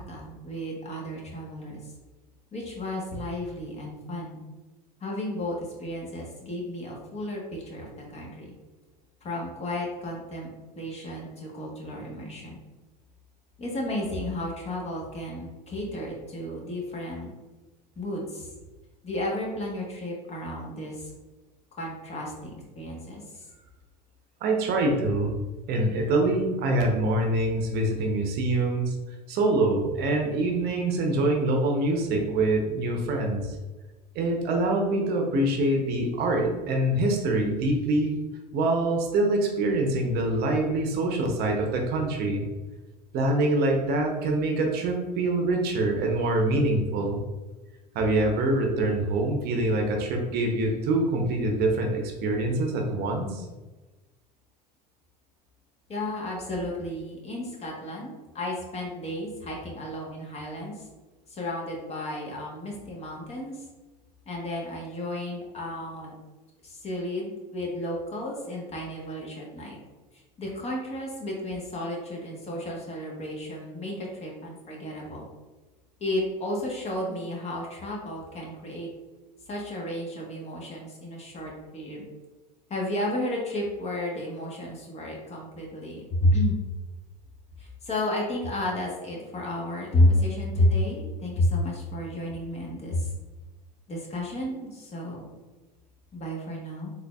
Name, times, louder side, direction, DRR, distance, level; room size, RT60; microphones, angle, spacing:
voice 1, 0.0-1.8 2.5-4.4 5.0-8.5 9.2-10.5 10.8-12.6 13.6-17.3 18.0-18.5 19.0-21.1 21.8-23.5 55.9-60.9 61.3-63.6 64.3-66.1 66.6-69.8 70.4-75.3 76.0-78.9 79.5-82.1 82.7-86.5 87.6-93.1 93.9-95.3 96.1-96.9, left 1 dB, 30° left, -2 dB, 1.2 m, -31 dB
voice 2, 24.4-25.3 25.7-28.9 29.3-33.5 34.1-38.1 38.5-42.4 43.1-47.2 47.9-53.4, right 2 dB, 50° right, 2 dB, 0.7 m, -25 dB
3.8 x 3.3 x 2.3 m, 1.2 s
hypercardioid pair, 80°, 21 cm